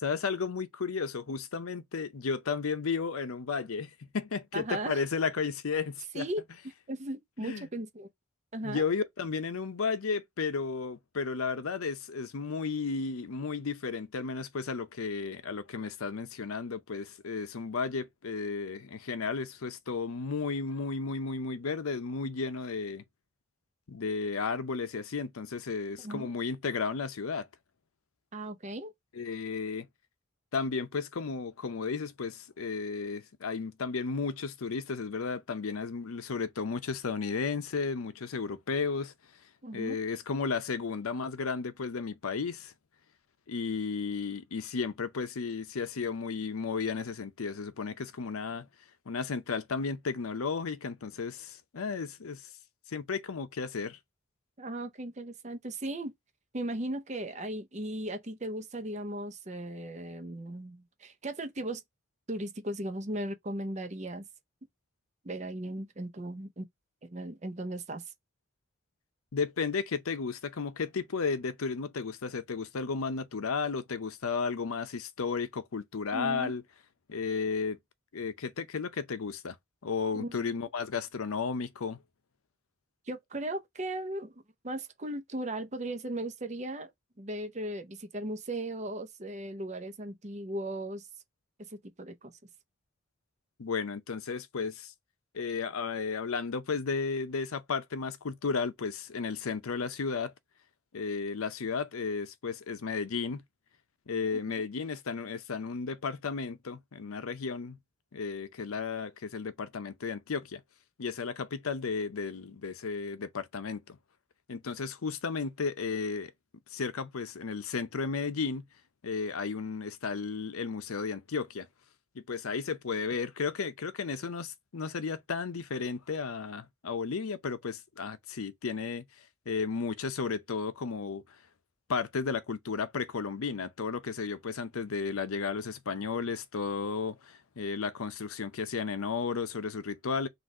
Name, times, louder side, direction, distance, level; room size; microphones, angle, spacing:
voice 1, 0.0-6.3 7.4-7.7 8.6-23.0 23.9-27.5 29.1-29.9 30.5-39.1 39.7-42.7 43.5-48.7 49.1-52.4 52.9-54.0 69.3-76.6 77.1-77.8 78.1-79.6 79.8-82.0 93.6-94.9 95.3-100.3 100.9-103.4 104.1-107.8 108.1-110.6 111.0-114.0 114.5-116.3 116.7-118.6 119.0-121.7 122.1-129.0 129.5-131.2 131.9-140.3, left 5 dB, 85° left, 0.6 m, -33 dB
voice 2, 4.5-5.0 6.1-6.4 6.9-8.1 8.5-8.8 26.0-26.3 28.3-28.9 39.6-40.0 54.6-56.1 56.5-61.8 62.3-64.2 65.2-66.7 67.0-68.0 76.1-76.5 80.1-80.6 83.1-84.3 84.6-86.9 87.2-91.1 91.6-92.3 104.6-104.7, right 1 dB, 35° right, 0.7 m, -37 dB
4.0 x 2.5 x 4.7 m
head